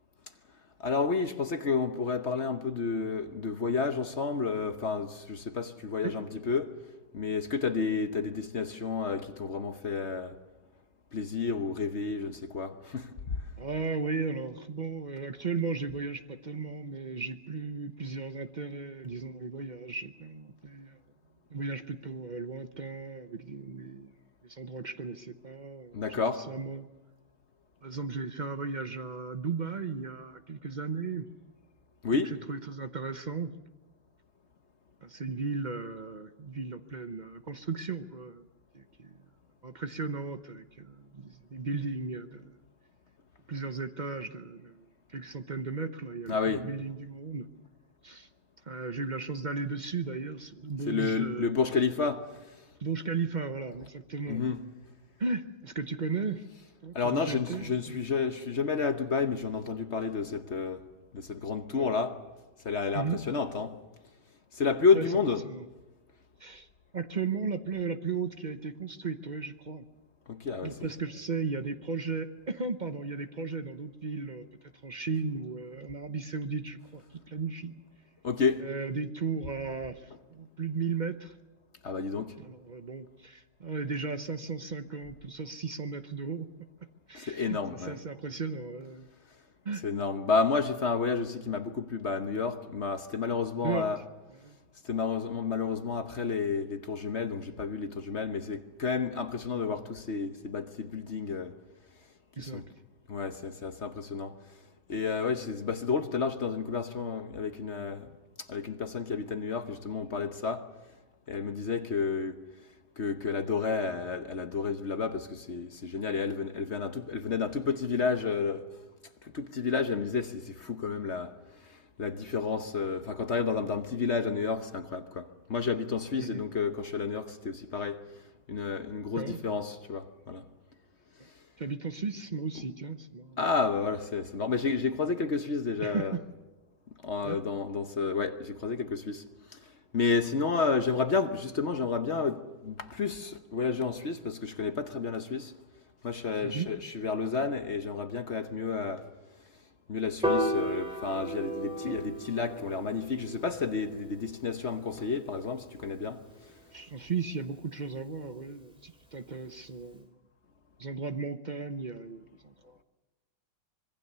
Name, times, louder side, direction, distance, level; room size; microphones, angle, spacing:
voice 1, 0.8-6.7 7.1-10.4 11.1-13.2 25.9-26.5 32.0-32.3 46.3-46.6 50.9-52.3 54.3-54.6 56.9-60.8 61.1-62.2 62.6-63.8 64.5-65.4 70.3-70.7 78.2-78.7 81.8-82.3 87.1-88.0 89.8-94.0 94.8-101.6 102.4-102.6 103.1-104.3 104.9-108.1 108.5-110.7 111.3-112.4 113.0-118.7 119.2-121.4 122.0-128.1 128.5-130.4 133.4-136.1 137.0-139.2 139.9-145.5 146.0-149.1 149.9-156.2, left 5 dB, 45° left, 1.1 m, -31 dB
voice 2, 13.6-21.0 21.5-24.1 24.4-26.9 27.8-31.3 32.1-33.5 35.0-38.5 38.7-39.2 39.6-42.5 43.5-47.5 48.0-48.3 48.6-51.5 52.8-54.4 55.2-56.4 56.8-58.0 61.7-61.9 62.9-63.2 64.9-65.1 65.4-65.7 66.4-66.7 66.9-69.9 70.6-74.5 74.8-77.7 78.6-81.3 82.4-86.5 87.1-89.1 89.6-89.8 93.6-94.0 94.3-94.6 102.4-102.6 111.4-111.5 126.2-126.4 129.2-129.4 131.6-133.4 135.8-136.2 137.2-137.4 146.4-146.7 151.7-151.9 156.7-160.1 160.8-162.8, right 4 dB, 40° right, 0.6 m, -36 dB
Piano, 150.2-156.5, right 1 dB, 5° right, 2.9 m, -35 dB
25.0 x 22.0 x 6.8 m
omnidirectional pair, 1.9 m